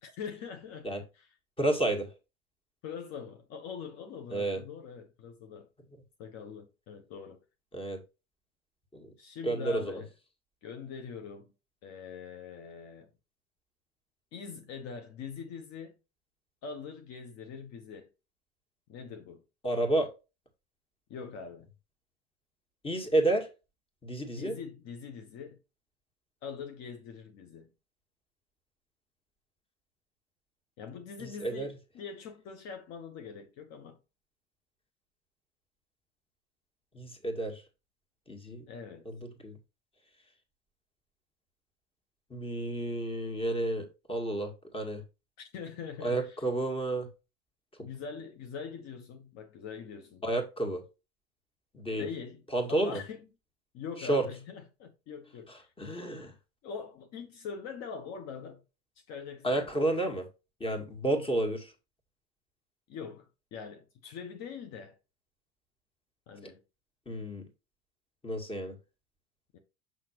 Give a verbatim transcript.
Yani pırasaydı. Pırasa mı? O olur, o da olur aslında. Evet. Doğru, evet. Pırasa da sakallı. Evet, doğru. Evet. Şimdi Gönder o zaman. abi gönderiyorum. Ee, iz eder dizi dizi, alır gezdirir bizi. Nedir bu? Araba Yok abi. iz eder. Dizi dizi. Dizi dizi dizi, alır gezdirir bizi. Ya bu dizi İz dizi eder. diye çok da şey yapmana da gerek yok ama. İz eder. Dizi Evet. alır gün. Bir yani Allah Allah hani ayakkabı mı? Çok Güzel güzel gidiyorsun. Bak güzel gidiyorsun. ayakkabı değil. Değil. Pantolon Ama mu? yok abi. Şort. Yok yok. O ilk sorudan devam. Oradan da çıkaracaksın. Ayakkabı ne mi? Yani bot olabilir. Yok. Yani türevi değil de hani Hmm, nasıl yani?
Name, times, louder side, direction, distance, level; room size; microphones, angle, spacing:
voice 1, 0.0-0.9 1.1-1.3 2.8-5.7 6.2-7.4 9.2-10.1 10.6-11.5 11.8-13.1 14.3-16.0 16.6-18.1 18.9-19.4 21.1-21.7 24.4-25.6 26.4-27.7 30.8-34.0 38.7-39.1 45.4-46.4 47.8-50.2 51.9-52.4 52.7-53.3 53.7-55.7 56.6-58.6 59.0-59.7 61.0-61.3 62.9-65.0 66.3-66.6 69.5-69.6, left 6 dB, 55° left, 1.2 m, -43 dB
voice 2, 1.6-2.1 4.3-4.6 7.7-8.0 8.9-9.1 9.4-10.0 19.6-20.1 22.8-23.5 24.0-24.6 31.2-31.7 36.9-37.6 38.3-38.6 39.1-39.5 42.3-45.0 46.0-47.1 50.2-50.8 51.7-52.1 52.5-53.0 54.0-54.3 55.8-56.3 59.4-60.3 60.6-61.7 67.1-67.4 68.2-68.8, right 2 dB, 15° left, 2.1 m, -30 dB
6.5 x 5.9 x 3.0 m
hypercardioid pair, 85°, 33 cm